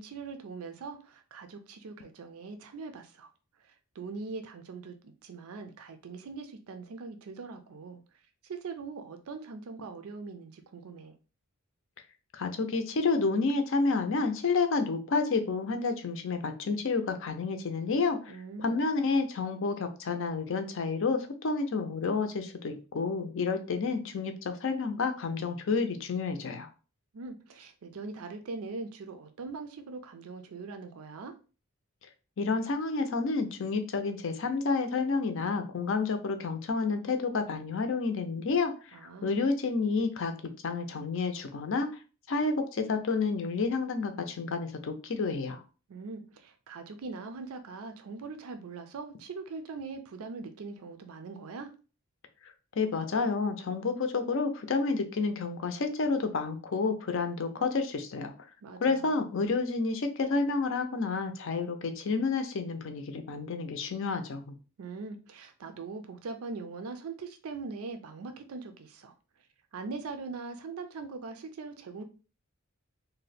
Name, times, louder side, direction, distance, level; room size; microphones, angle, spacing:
voice 1, 0.0-3.3 4.0-8.0 8.4-11.1 18.3-18.8 27.1-31.3 38.9-39.3 45.9-51.7 58.6-59.1 64.8-69.1 69.7-72.0, right 4 dB, 80° right, 0.4 m, -41 dB
voice 2, 12.3-18.2 18.6-26.7 32.4-38.7 39.2-40.3 40.6-41.9 42.3-45.6 52.4-58.3 58.8-64.5, left 4 dB, 65° left, 0.5 m, -30 dB
2.7 x 2.1 x 4.0 m
head